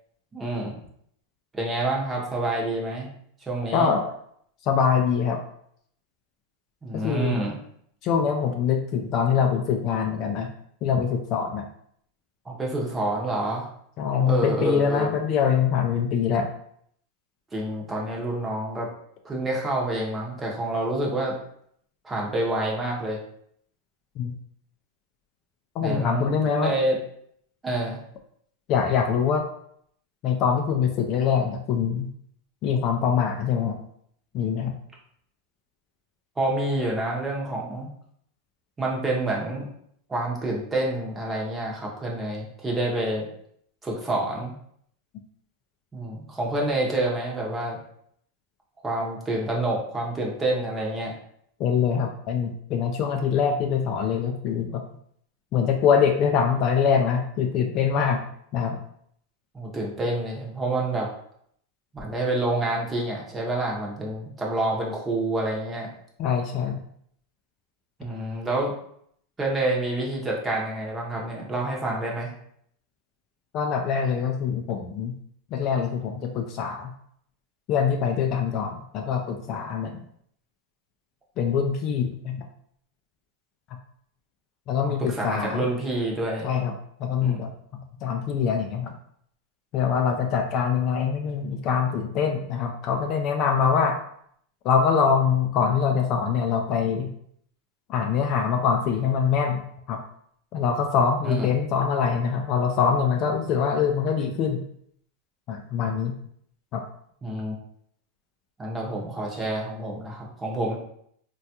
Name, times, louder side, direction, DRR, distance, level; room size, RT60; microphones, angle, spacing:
voice 1, 0.3-0.7 1.5-3.1 3.5-3.9 6.8-7.6 12.5-13.7 14.3-15.1 17.5-18.9 19.2-21.3 22.0-23.2 25.8-27.0 27.6-28.0 36.4-37.9 38.8-39.7 40.1-43.3 43.8-44.5 45.9-47.8 48.8-51.1 59.5-61.1 61.9-65.9 68.0-68.7 69.4-72.3 84.8-86.5 87.2-87.5 101.2-101.5 107.2-107.5 108.6-110.7, right 2 dB, 15° right, -2 dB, 0.7 m, -28 dB
voice 2, 3.7-4.1 4.7-5.4 6.9-7.4 8.0-10.5 10.8-11.7 14.0-16.5 24.2-24.3 25.8-26.7 28.7-29.4 30.2-32.1 32.6-33.8 34.3-34.7 51.6-54.8 55.5-58.2 58.5-58.8 66.2-66.8 73.5-75.1 75.5-76.9 77.7-80.0 81.4-82.4 84.7-85.7 86.4-86.7 87.0-88.9 89.7-94.0 94.6-97.1 97.9-100.0 100.5-104.6 105.5-106.2 106.7-106.8, left 6 dB, 35° left, 4 dB, 0.3 m, -24 dB
3.3 x 2.3 x 2.8 m, 0.67 s
supercardioid pair, 150°, 0 cm